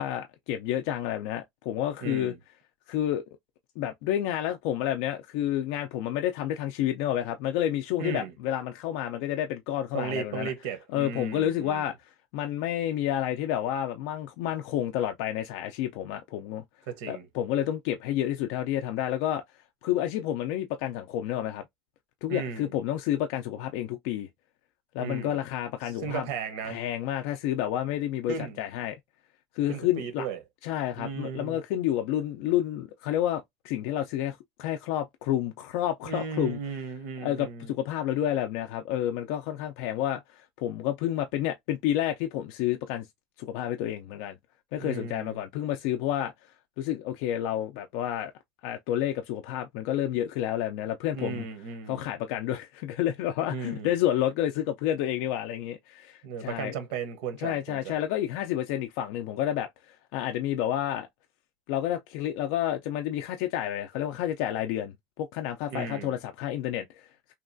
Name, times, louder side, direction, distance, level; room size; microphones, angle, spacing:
voice 1, 0.0-2.3 2.9-3.2 3.8-10.5 10.9-16.6 17.1-19.4 19.8-21.6 22.2-24.3 24.9-26.3 26.7-29.0 29.5-30.3 30.6-36.6 37.2-43.1 43.4-44.3 44.7-46.3 46.8-48.3 48.6-51.5 51.9-56.7 57.4-61.1 61.7-67.3, left 11 dB, 65° left, 0.3 m, -30 dB
voice 2, 2.0-2.4 8.0-8.3 9.9-11.9 16.9-17.3 22.3-22.7 25.0-25.4 25.8-26.8 28.3-28.6 29.7-30.4 31.0-31.6 36.0-37.7 44.8-45.4 51.1-52.1 53.5-53.9 56.2-58.0 65.7-66.2, right 6 dB, 75° right, 0.8 m, -36 dB
2.8 x 2.3 x 2.5 m
cardioid pair, 155°, 0 cm